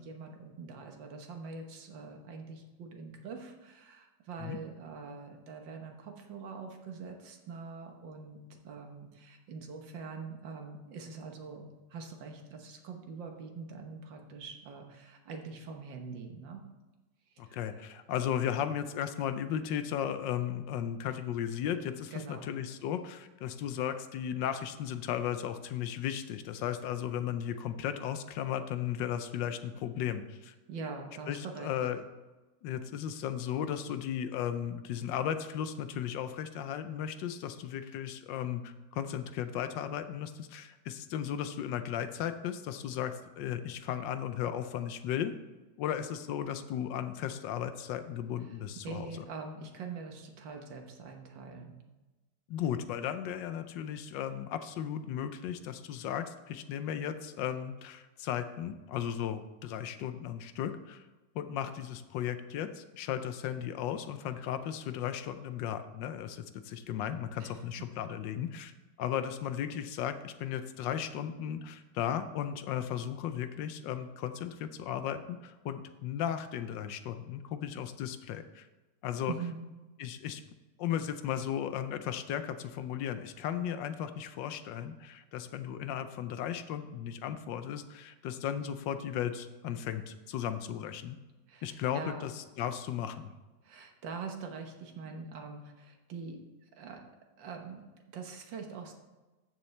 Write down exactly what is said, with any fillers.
jemand unten da ist. Weil das haben wir jetzt äh, eigentlich gut im Griff, weil äh, da werden dann Kopfhörer aufgesetzt, ne? Und ähm, insofern ähm, ist es also, hast du recht, also es kommt überwiegend dann praktisch äh, eigentlich vom Handy. Ne? Okay, also wir haben jetzt erstmal einen Übeltäter ähm, ähm, kategorisiert. Jetzt ist es Genau. natürlich so, dass du sagst, die Nachrichten sind teilweise auch ziemlich wichtig. Das heißt also, wenn man die komplett ausklammert, dann wäre das vielleicht ein Problem. Ja, da hast du Sprich, recht. äh, jetzt ist es dann so, dass du die, ähm, diesen Arbeitsfluss natürlich aufrechterhalten möchtest, dass du wirklich ähm, konzentriert weiterarbeiten müsstest. Ist es denn so, dass du in der Gleitzeit bist, dass du sagst, äh, ich fange an und höre auf, wann ich will? Oder ist es so, dass du an feste Arbeitszeiten gebunden bist zu Nee, Hause? ähm, ich kann mir das total selbst einteilen. Gut, weil dann wäre ja natürlich ähm, absolut möglich, dass du sagst, ich nehme mir jetzt ähm, Zeiten, also so drei Stunden am Stück und mache dieses Projekt jetzt, schalte das Handy aus und vergrabe es für drei Stunden im Garten. Ne? Das ist jetzt witzig gemeint, man kann es auch in eine Schublade legen. Aber dass man wirklich sagt, ich bin jetzt drei Stunden da und äh, versuche wirklich ähm, konzentriert zu arbeiten und nach den drei Stunden gucke ich aufs Display. Also Mhm. ich, ich, um es jetzt mal so ähm, etwas stärker zu formulieren, ich kann mir einfach nicht vorstellen, dass wenn du innerhalb von drei Stunden nicht antwortest, dass dann sofort die Welt anfängt zusammenzubrechen. Ich glaube, Ja. das darfst du machen. Da hast du recht. Ich meine, ähm, die, äh, ähm, das ist vielleicht auch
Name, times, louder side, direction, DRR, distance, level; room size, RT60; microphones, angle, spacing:
voice 1, 0.0-16.6 17.5-17.6 22.1-22.6 30.7-31.8 48.8-51.8 67.4-67.5 79.3-79.6 91.5-92.3 93.6-96.4 96.8-97.0 97.4-97.9 98.1-98.9, right 4 dB, 80° right, 3 dB, 1.8 m, -44 dB
voice 2, 17.4-30.5 31.3-32.0 32.6-45.3 45.8-49.1 52.5-61.0 61.3-68.7 69.0-78.7 79.0-79.3 80.0-80.4 80.8-91.2 91.6-93.3, left 9 dB, 80° left, 10 dB, 1.3 m, -35 dB
13.5 x 7.1 x 3.2 m, 1.2 s
omnidirectional pair, 2.0 m